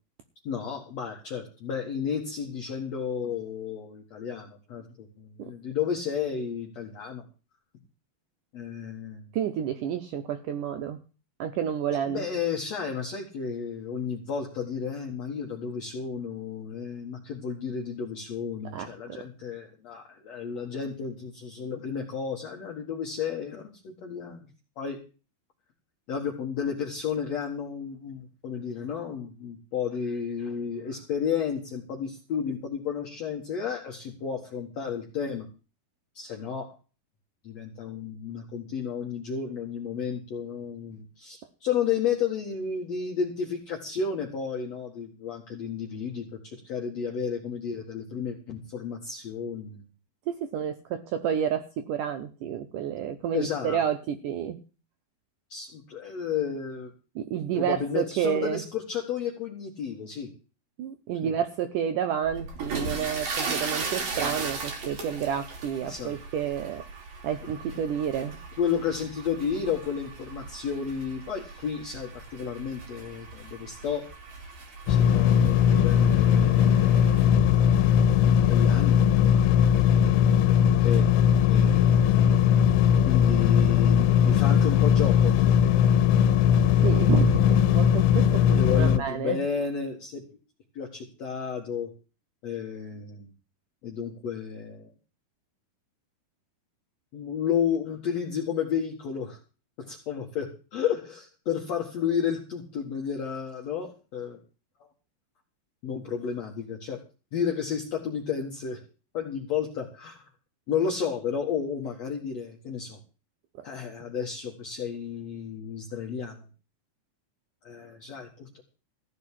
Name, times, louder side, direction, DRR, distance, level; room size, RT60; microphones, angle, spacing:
voice 1, 0.4-7.2 8.5-9.2 12.1-24.5 24.8-25.0 26.1-35.5 36.1-36.7 37.4-49.8 53.3-53.8 55.5-56.9 57.5-60.3 61.2-61.3 65.8-66.1 68.2-68.3 68.6-74.0 74.9-77.4 78.3-79.0 80.8-81.1 81.5-82.6 83.0-85.5 88.6-90.2 90.8-91.9 92.4-93.3 93.8-94.9 97.1-99.4 99.8-104.4 105.8-107.0 107.3-108.8 109.1-110.2 110.7-113.0 113.6-116.4 117.6-118.6, left 7 dB, 50° left, 0 dB, 2.3 m, -32 dB
voice 2, 9.3-11.0 11.4-12.3 18.6-19.3 50.3-54.6 57.2-58.6 60.8-66.8 67.2-68.3 86.8-89.4 113.6-113.7, right 9 dB, 75° right, 8 dB, 2.0 m, -30 dB
sound 1, 62.3-77.3, right 4 dB, 50° right, 3.7 m, -37 dB
sound 2, 74.9-89.0, left 9 dB, 85° left, 2.9 m, -20 dB
15.5 x 5.3 x 9.9 m, 0.35 s
omnidirectional pair, 4.6 m